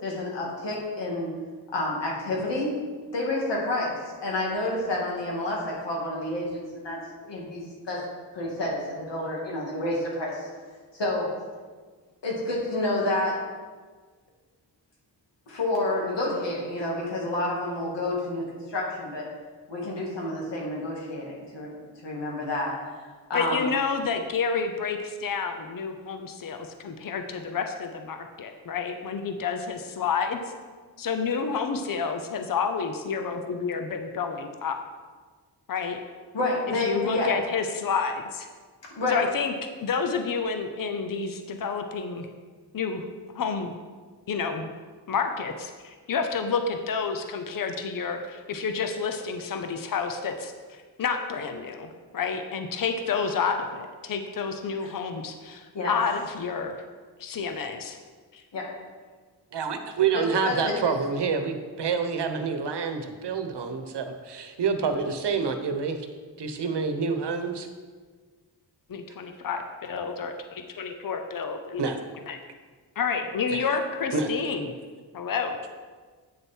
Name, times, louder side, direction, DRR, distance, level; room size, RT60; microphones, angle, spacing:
voice 1, 0.0-1.3 1.7-2.7 3.1-7.0 7.2-8.0 8.3-10.5 10.9-11.3 12.2-13.4 15.5-19.3 19.7-21.7 22.0-22.7 23.3-23.7 36.3-37.3 38.8-39.2 54.8-54.9 55.7-55.9 58.5-58.7 60.1-60.9, left 2 dB, 80° left, -3 dB, 2.6 m, -29 dB
voice 2, 23.3-30.4 31.0-34.8 35.7-36.0 36.8-38.5 39.1-39.5 39.8-42.3 42.7-43.1 43.3-43.7 44.3-44.7 45.1-56.7 57.2-58.0 58.3-58.4 68.9-71.8 72.3-72.4 73.0-74.7 75.1-75.6, left 5 dB, 50° left, 6 dB, 0.8 m, -29 dB
voice 3, 59.5-66.0 66.4-67.7 71.8-72.0 73.5-73.7 74.1-74.3, right 5 dB, 75° right, 7 dB, 1.0 m, -27 dB
8.8 x 6.8 x 4.5 m, 1.5 s
wide cardioid pair, 90°, 42 cm